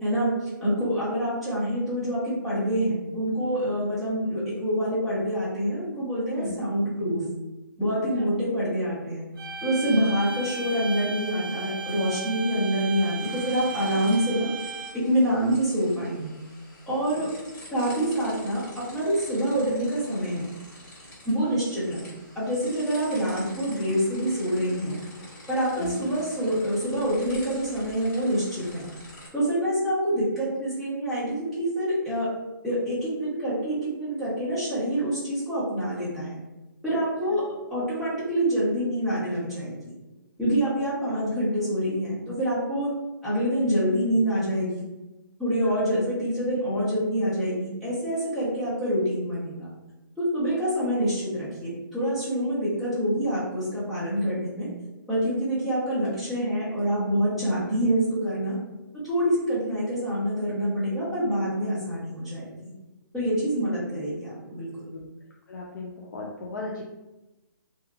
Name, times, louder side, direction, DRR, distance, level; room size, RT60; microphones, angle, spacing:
voice 1, 0.0-7.2 7.8-9.2 9.6-14.5 14.9-16.4 16.9-17.3 17.7-18.6 18.9-20.4 21.2-22.1 22.4-25.0 25.5-28.9 29.3-32.3 32.6-36.4 36.8-37.4 37.7-39.9 40.4-42.9 43.2-44.9 45.4-49.7 50.2-54.7 55.1-58.6 59.0-62.7 63.1-64.7, equal, ahead, -13 dB, 0.5 m, -26 dB
sound 1, 9.4-15.1, right 4 dB, 80° right, 0.5 m, -36 dB
sound 2, 13.2-29.3, left 1 dB, 30° left, 1.5 m, -47 dB
voice 2, 25.8-26.1 64.9-65.1 65.5-66.8, left 3 dB, 60° left, -3 dB, 0.4 m, -36 dB
2.8 x 2.2 x 2.3 m, 1.0 s
hypercardioid pair, 170°, 12 cm